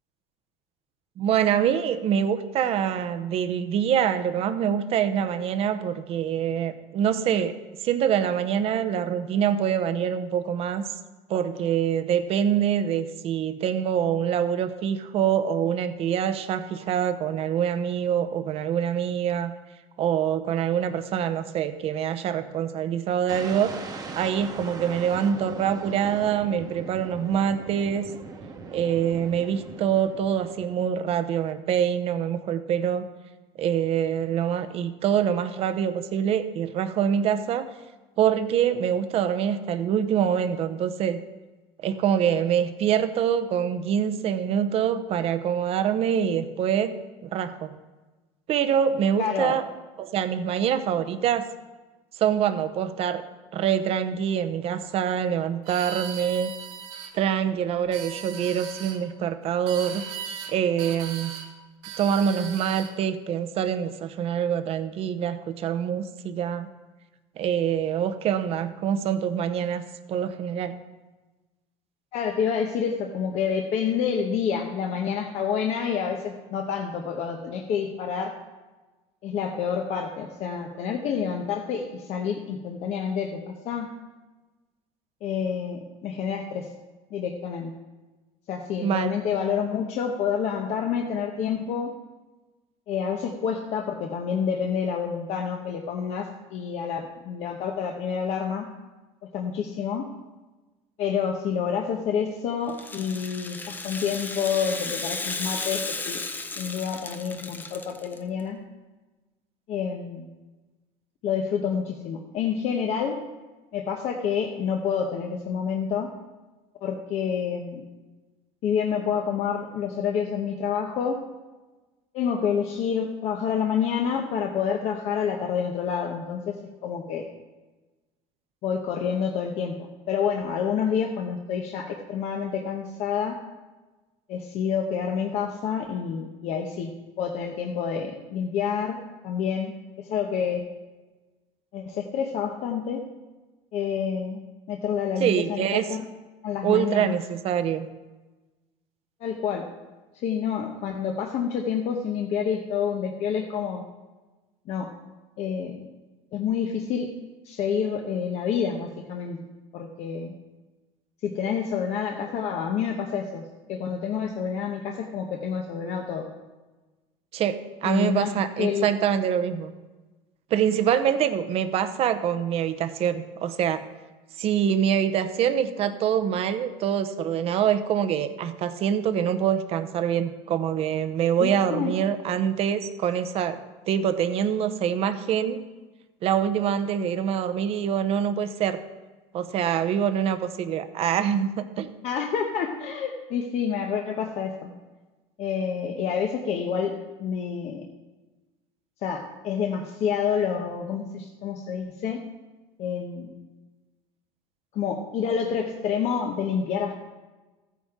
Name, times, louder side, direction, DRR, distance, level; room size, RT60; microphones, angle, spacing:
voice 1, 1.2-7.6 7.8-10.8 11.3-19.5 20.0-23.7 24.2-28.1 28.7-33.0 33.6-37.7 38.2-41.2 41.8-47.0 47.3-47.7 48.5-49.6 50.0-51.5 52.2-53.2 53.5-56.5 57.1-60.0 60.5-61.3 62.0-66.7 67.4-69.8 70.1-70.8 88.8-89.1 145.2-145.9 146.6-147.9 167.3-169.7 170.5-173.8 174.4-183.6 183.9-185.6 186.2-188.8 189.3-191.9, right 9 dB, 45° right, 10 dB, 0.8 m, -25 dB
sound 1, 23.3-31.1, right 4 dB, 25° right, 1.2 m, -40 dB
voice 2, 49.2-49.6 72.1-78.3 79.2-83.9 85.2-86.6 87.1-87.7 88.5-91.9 92.9-98.7 99.2-100.1 101.0-106.2 106.6-108.6 109.7-110.3 111.2-113.2 113.7-116.1 116.8-117.8 118.6-121.2 122.1-126.6 126.8-127.2 128.6-129.7 130.1-133.4 134.3-136.9 137.2-139.0 139.2-140.7 141.7-143.0 143.7-144.4 144.7-146.0 146.4-147.2 149.2-149.6 150.1-153.8 154.7-154.9 155.4-155.8 156.3-157.1 157.4-159.4 159.7-160.3 161.2-163.4 163.7-166.3 167.8-168.3 168.6-168.9 181.4-181.9 192.0-194.7 195.4-196.9 197.2-197.8 199.0-202.2 202.8-203.4 204.7-206.9, left 7 dB, 50° left, 2 dB, 1.0 m, -28 dB
sound 2, 55.6-57.1 57.8-59.0 59.7-60.5 60.8-61.5 61.8-62.9, right 8 dB, 85° right, 1.9 m, -38 dB
Rattle (instrument), 102.7-108.2, left 3 dB, 15° left, 0.6 m, -34 dB
14.5 x 9.3 x 3.7 m, 1.2 s
cardioid pair, 140°, 14 cm